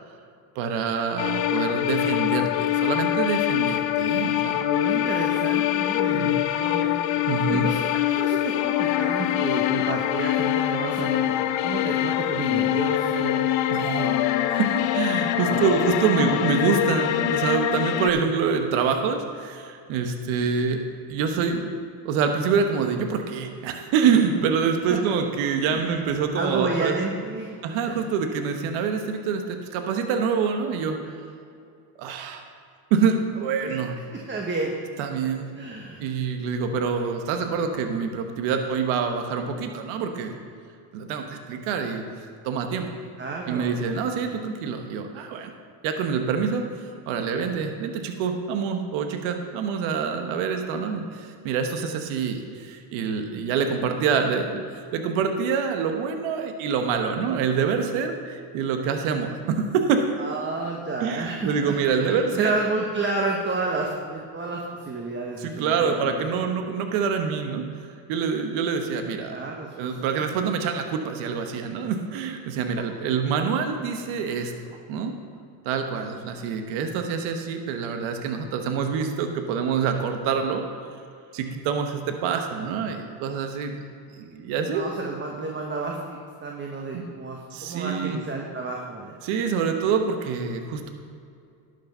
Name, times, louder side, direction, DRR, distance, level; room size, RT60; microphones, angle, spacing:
voice 1, 0.5-4.6 6.1-6.3 7.3-7.7 13.7-20.8 21.1-21.7 22.0-27.0 27.6-31.0 32.0-32.4 32.9-33.9 35.0-35.5 36.0-40.4 40.9-42.0 42.4-42.9 43.5-45.5 45.8-60.1 61.0-62.5 65.4-69.4 69.8-75.1 75.6-80.6 81.3-83.8 84.2-84.8 86.9-87.1 87.5-88.2 89.2-90.9, right 6 dB, 75° right, 5 dB, 1.2 m, -26 dB
sound 1, 1.2-18.1, left 13 dB, 65° left, 0.7 m, -24 dB
voice 2, 4.6-7.0 7.3-11.3 11.6-14.1 15.3-16.4 24.9-25.0 25.7-27.5 33.6-33.8 34.1-34.7 35.5-36.1 42.9-43.8 60.2-66.2 69.3-70.3 84.7-89.2, right 3 dB, 25° right, 0 dB, 1.4 m, -31 dB
11.5 x 6.5 x 5.5 m, 2.4 s
supercardioid pair, 85°, 47 cm